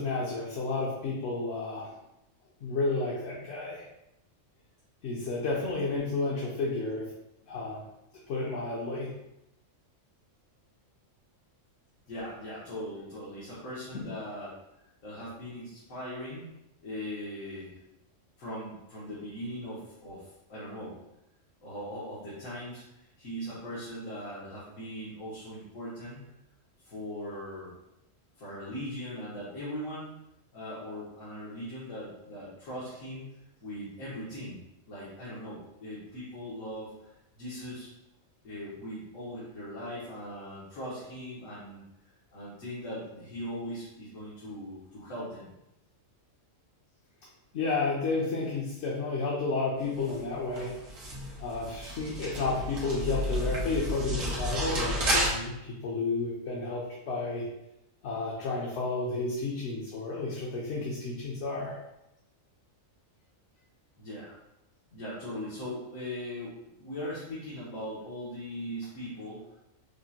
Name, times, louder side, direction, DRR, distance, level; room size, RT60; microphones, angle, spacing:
voice 1, 0.0-1.9 2.6-3.8 5.0-7.0 7.5-7.8 8.3-9.1 13.9-14.0 47.5-50.7 51.4-57.5 58.0-61.8, left 3 dB, 65° left, -5 dB, 1.0 m, -31 dB
voice 2, 12.1-14.6 15.0-16.5 16.8-17.7 18.4-21.0 21.6-26.3 26.8-27.7 28.4-30.1 30.5-34.6 34.9-37.1 37.4-37.9 38.4-41.8 42.3-45.5 64.0-64.3 64.9-69.4, equal, 85° left, -9 dB, 1.5 m, -40 dB
sound 1, 49.8-55.3, equal, 85° right, 1.3 m, -32 dB
5.0 x 2.1 x 2.8 m, 0.86 s
omnidirectional pair, 1.3 m